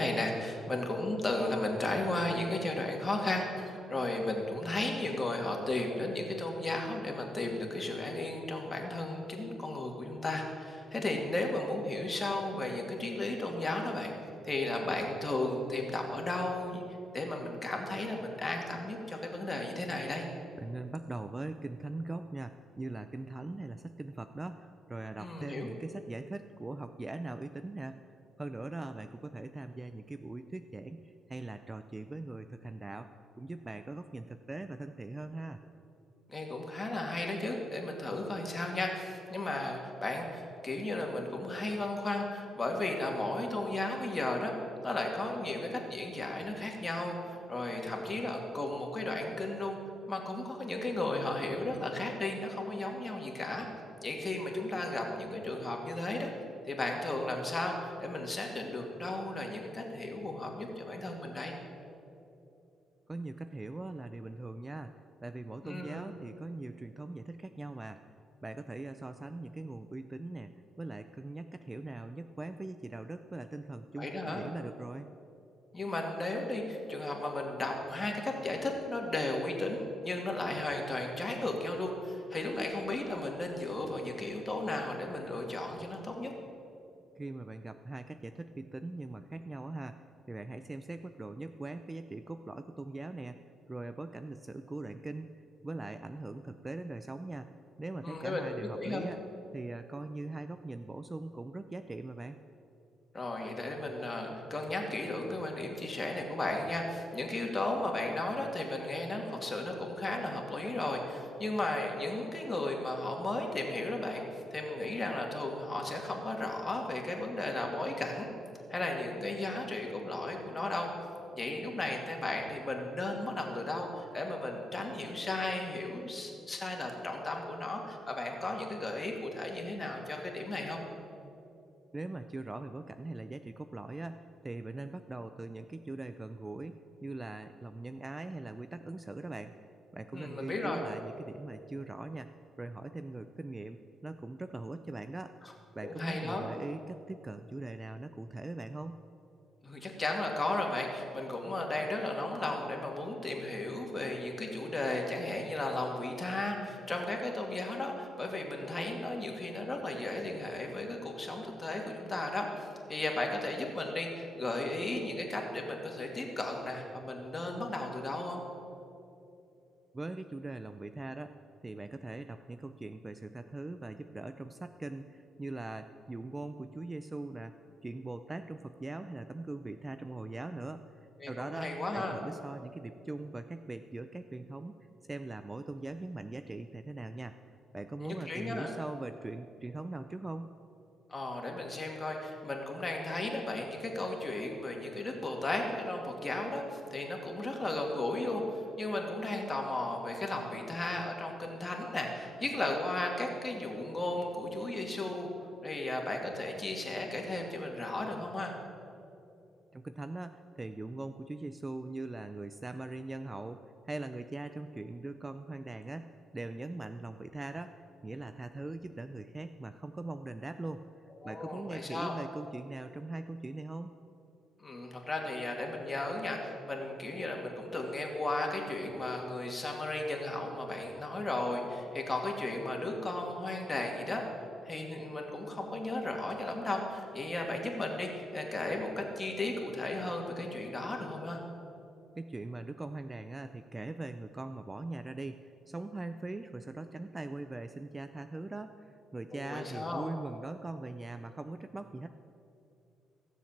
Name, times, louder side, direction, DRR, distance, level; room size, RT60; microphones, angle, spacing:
voice 1, 0.0-14.1 14.4-16.8 17.1-20.3 25.2-25.7 36.3-44.5 44.8-49.8 50.1-53.7 54.0-56.3 56.6-61.5 65.6-66.0 74.0-74.4 75.7-86.3 98.0-99.1 103.1-114.3 114.5-118.3 118.7-120.9 121.3-130.8 140.1-140.8 145.4-145.5 145.8-146.5 149.6-168.4 181.2-182.1 188.0-188.7 191.1-205.3 205.6-208.6 221.2-222.2 224.6-234.2 234.6-241.4 249.3-250.1, left 2 dB, 25° left, 1 dB, 2.4 m, -35 dB
voice 2, 20.6-28.0 28.4-33.1 33.4-35.6 63.1-64.9 65.2-68.0 68.4-75.1 87.2-90.0 90.3-93.4 93.7-97.5 97.8-99.2 99.5-102.4 131.9-139.6 139.9-142.3 142.6-145.4 145.8-149.0 169.9-171.3 171.6-177.5 177.8-180.8 181.3-184.8 185.1-187.3 187.7-190.5 209.7-220.9 221.2-223.9 242.2-252.1, right 2 dB, 20° right, 10 dB, 0.5 m, -41 dB
16.0 x 7.2 x 7.4 m, 2.7 s
cardioid pair, 90°, 0 cm